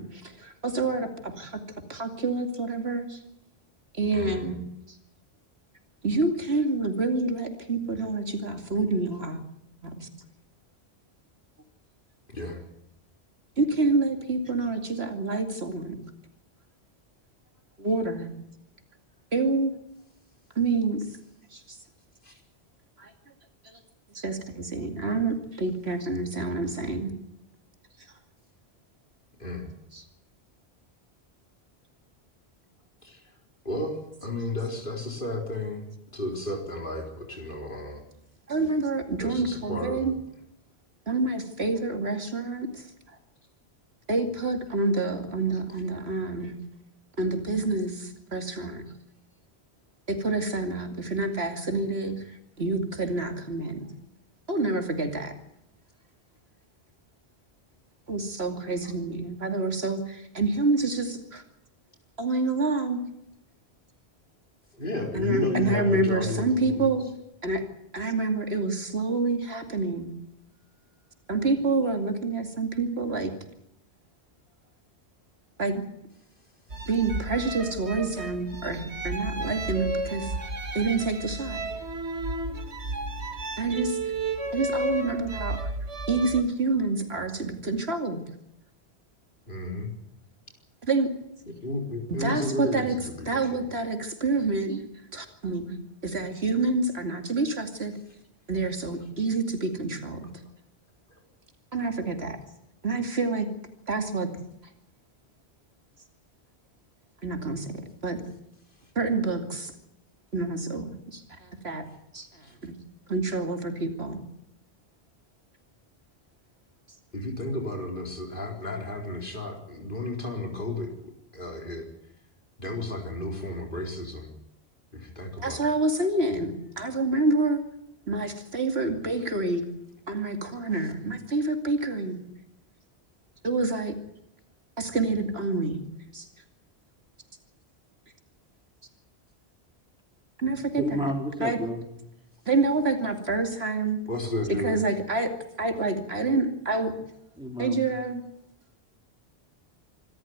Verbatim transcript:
what's the word, apocalypse, whatever. And you can't really let people know that you got food in your house. Yeah. You can't let people know that you got lights on, water. It, I mean, it's just crazy. I don't think you guys understand what I'm saying. Mm. Well, I mean, that's that's a sad thing to accept in life, but you know, um, I remember during COVID, one of my favorite restaurants, they put on the on the on the um on the business restaurant, they put a sign up: if you're not vaccinated, you could not come in. I'll never forget that. It was so crazy to me. Why they were so, and humans are just going along. Yeah, and, I, and I remember some people, and I and I remember it was slowly happening. Some people were looking at some people like, like being prejudiced towards them, or, or not liking them because they didn't take the shot. I just, I just always remember how easy humans are to be controlled. Mm-hmm. I think that's what that ex that what that experiment taught me, is that humans are not to be trusted, and they are so easy to be controlled. I'll never forget that. And I feel like that's what, I'm not gonna say it, but certain books, you know, so have that control over people. If you think about it, Alyssa, not having a shot, during the time of COVID uh, hit, that was like a new form of racism. If you think about That's it. What I was saying. I remember my favorite bakery on my corner, my favorite bakery. It was like vaccinated only. I never forget that. Mom, like, they know like my first time What's good, because man? like I I like I didn't I Hey Jura.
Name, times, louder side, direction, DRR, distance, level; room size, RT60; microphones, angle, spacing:
voice 1, 0.0-1.6 1.9-3.2 3.9-4.6 6.0-9.4 9.8-10.1 13.6-16.0 17.8-18.3 19.3-19.7 20.6-21.1 21.5-21.8 23.0-23.1 23.6-23.8 24.1-27.1 29.9-30.0 38.5-40.1 41.1-42.9 44.1-46.5 47.2-48.8 50.1-52.2 52.6-53.9 54.5-55.3 58.1-61.4 62.2-63.0 65.1-67.1 67.4-67.6 67.9-70.1 71.3-73.3 75.6-75.8 76.9-80.3 80.7-81.6 83.6-84.0 84.5-85.6 86.1-88.2 90.8-91.1 92.1-93.0 93.3-94.8 95.1-95.8 96.0-98.0 98.5-100.4 101.7-102.4 102.8-103.5 103.9-104.3 107.2-108.3 108.9-109.7 110.3-111.8 112.1-112.7 113.1-114.2 125.4-127.6 128.1-129.7 130.1-132.2 133.4-133.9 134.8-135.8 136.1-136.3 140.4-141.1 141.4-141.6 142.5-144.0 144.6-146.9 147.6-148.2, right 3 dB, 70° right, 6 dB, 2.8 m, -27 dB
voice 2, 4.1-4.5 12.3-12.6 22.2-22.3 29.4-29.7 33.0-33.2 33.6-35.8 36.1-38.0 39.2-40.1 64.7-66.9 89.5-89.9 91.5-93.7 112.4-112.5 117.1-120.9 121.3-121.9 122.6-124.3 124.9-125.7 144.1-144.7, left 2 dB, 50° left, 2 dB, 4.6 m, -33 dB
sound 1, 76.7-86.4, right 2 dB, 85° right, 2.2 m, -33 dB
voice 3, 140.8-141.9 147.4-147.9, equal, 5° right, 2 dB, 4.2 m, -30 dB
26.0 x 13.5 x 9.6 m, 0.81 s
omnidirectional pair, 1.1 m